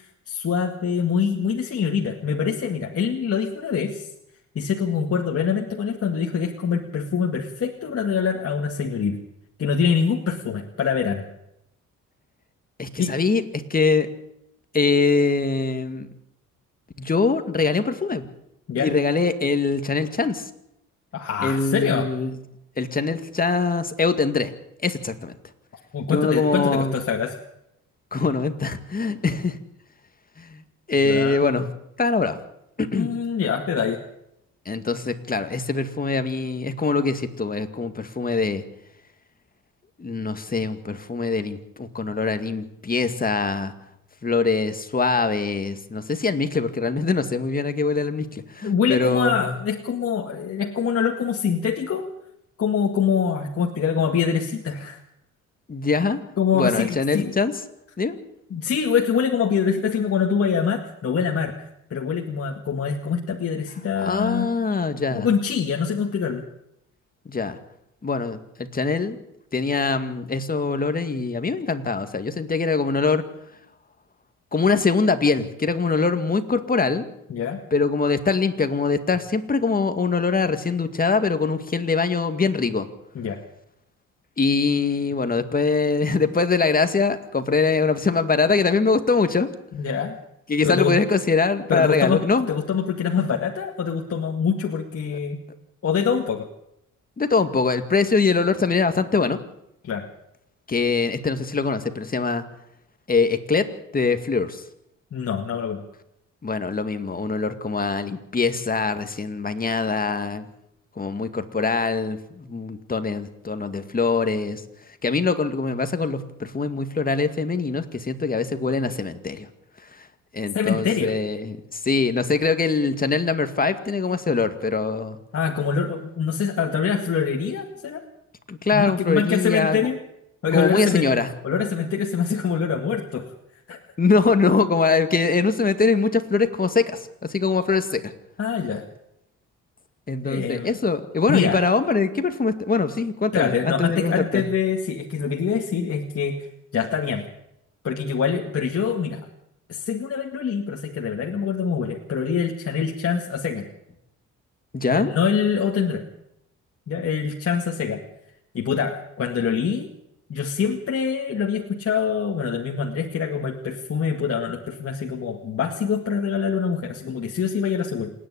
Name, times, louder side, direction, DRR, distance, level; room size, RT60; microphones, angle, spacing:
voice 1, 0.0-4.1 4.6-9.2 9.6-11.2 13.0-13.1 18.7-18.9 21.1-22.1 25.9-27.4 31.0-31.4 32.9-34.0 48.6-52.1 52.6-55.0 56.4-57.3 58.5-64.5 65.1-66.4 77.3-77.6 83.2-83.4 89.7-90.2 90.6-91.0 91.7-92.2 92.5-95.4 95.8-96.5 99.8-100.0 105.1-105.8 120.5-121.1 125.3-128.0 128.7-130.0 130.4-131.1 131.4-133.3 133.7-133.8 138.4-138.8 140.2-140.8 141.3-141.6 143.3-146.4 146.7-147.3 147.8-149.2 149.7-153.6 154.9-156.0 156.9-158.0 158.5-159.9 160.3-168.1, left 6 dB, 50° left, 1 dB, 2.1 m, -24 dB
voice 2, 12.8-14.1 14.7-16.1 17.0-18.2 18.8-20.4 21.4-22.4 22.8-24.5 24.8-25.4 26.1-26.9 28.1-29.6 30.4-30.6 30.9-31.7 32.0-32.4 32.8-33.1 34.7-38.6 40.0-43.7 44.2-49.5 55.7-56.2 56.5-57.5 58.0-58.2 64.0-65.3 67.3-67.6 68.0-69.2 69.5-73.2 74.5-77.1 77.7-82.9 84.4-89.5 90.5-92.5 97.2-99.4 100.7-102.4 103.1-103.7 103.9-104.6 106.4-110.5 111.0-114.6 115.0-119.5 120.0-120.1 120.3-125.2 128.5-129.8 130.5-131.3 134.0-138.1 140.1-144.4 154.7-155.1, left 4 dB, 30° left, 9 dB, 2.1 m, -23 dB
27.0 x 10.0 x 9.9 m, 0.80 s
cardioid pair, 90°, 30 cm